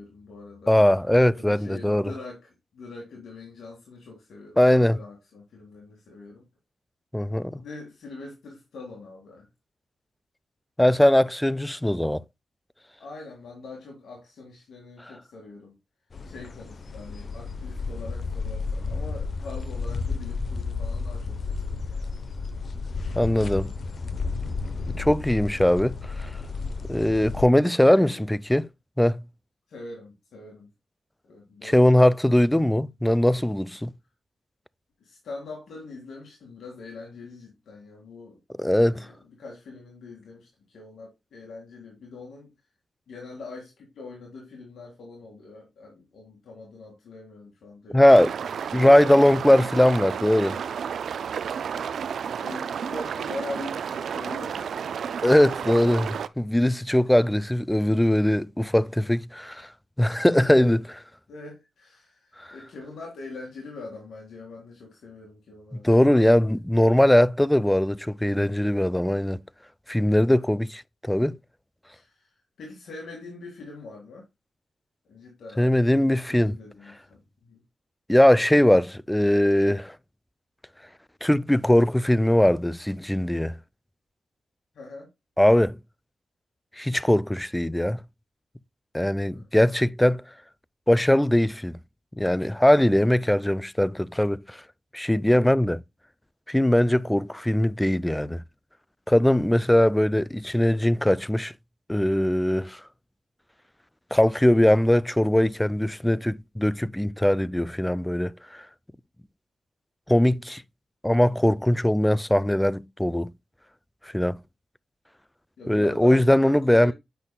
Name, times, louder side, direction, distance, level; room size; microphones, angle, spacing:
voice 1, 0.0-0.8 1.3-6.4 7.6-9.5 13.0-15.7 16.2-22.2 28.0-28.2 29.7-30.7 31.2-31.8 35.0-38.4 38.8-42.5 43.1-48.5 52.4-54.7 56.8-57.1 61.3-66.1 71.9-74.3 75.0-77.6 84.7-85.1 89.2-89.5 115.6-116.9, left 3 dB, 80° left, 2.0 m, -43 dB
voice 2, 0.7-2.1 4.6-5.0 7.1-7.6 10.8-12.2 23.2-23.7 25.0-26.3 26.9-28.7 29.0-29.2 31.6-33.9 38.6-39.1 47.9-48.3 48.7-50.6 55.2-59.7 60.0-61.0 65.8-69.4 69.9-71.4 75.6-76.6 78.1-79.9 81.2-83.6 85.4-85.8 86.8-88.0 88.9-90.2 90.9-91.8 92.2-94.6 94.9-95.8 96.5-98.4 99.1-101.5 101.9-102.8 104.1-108.6 110.1-110.6 111.0-113.3 114.1-114.4 115.7-116.9, left 1 dB, 5° left, 0.3 m, -20 dB
sound 1, 16.1-27.5, left 4 dB, 50° left, 0.8 m, -32 dB
sound 2, 48.1-56.3, right 7 dB, 75° right, 0.3 m, -32 dB
8.2 x 5.6 x 2.3 m
cardioid pair, 75°, 0 cm